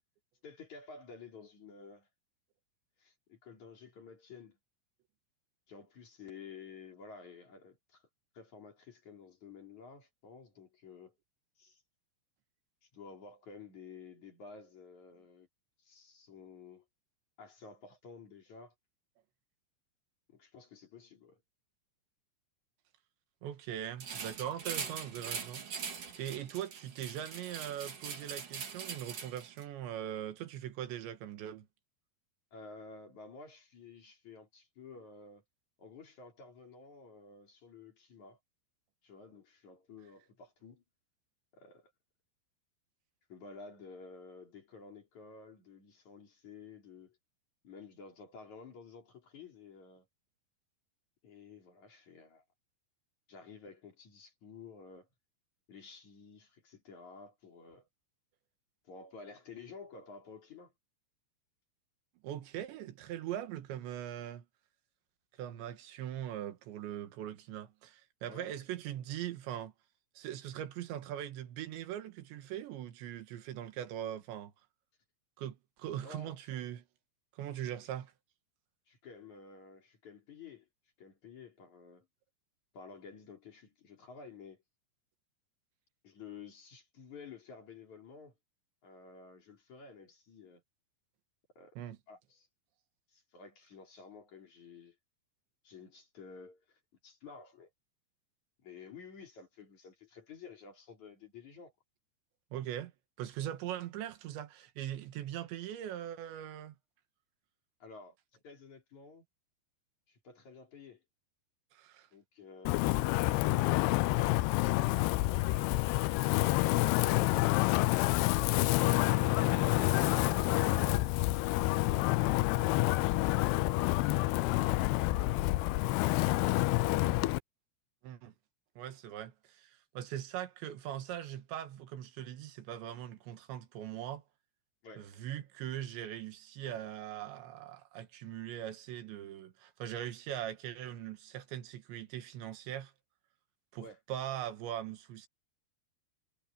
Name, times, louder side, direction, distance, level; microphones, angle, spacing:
voice 1, 0.4-2.1 3.0-4.6 5.7-8.1 8.3-11.1 11.6-11.8 12.8-15.5 15.8-16.8 17.4-18.7 20.3-21.4 32.5-35.4 35.8-38.4 39.0-40.8 41.5-41.9 43.3-47.2 47.6-50.1 51.2-52.4 53.3-55.1 55.7-57.9 58.8-60.7 68.3-68.5 76.0-76.5 77.5-77.9 78.9-80.7 81.0-82.1 82.7-84.6 86.0-88.4 88.8-90.6 91.6-91.8 92.1-92.5 93.1-95.0 95.6-97.7 98.6-101.7 107.8-109.3 110.1-111.0 112.1-116.1 134.8-135.1 143.8-144.0, left 5 dB, 45° left, 4.7 m, -52 dB
voice 2, 23.4-25.7 26.2-31.7 62.2-64.5 65.4-69.7 70.2-74.5 75.4-76.8 77.3-78.1 91.8-92.0 102.5-102.9 103.2-106.8 111.7-112.1 128.0-128.3 128.8-134.2 135.0-142.9 143.7-145.3, right 11 dB, 85° right, 3.9 m, -41 dB
sound 1, 24.0-29.6, right 7 dB, 50° right, 4.3 m, -42 dB
Wind, 112.7-127.4, left 19 dB, 85° left, 2.5 m, -28 dB
omnidirectional pair, 5.1 m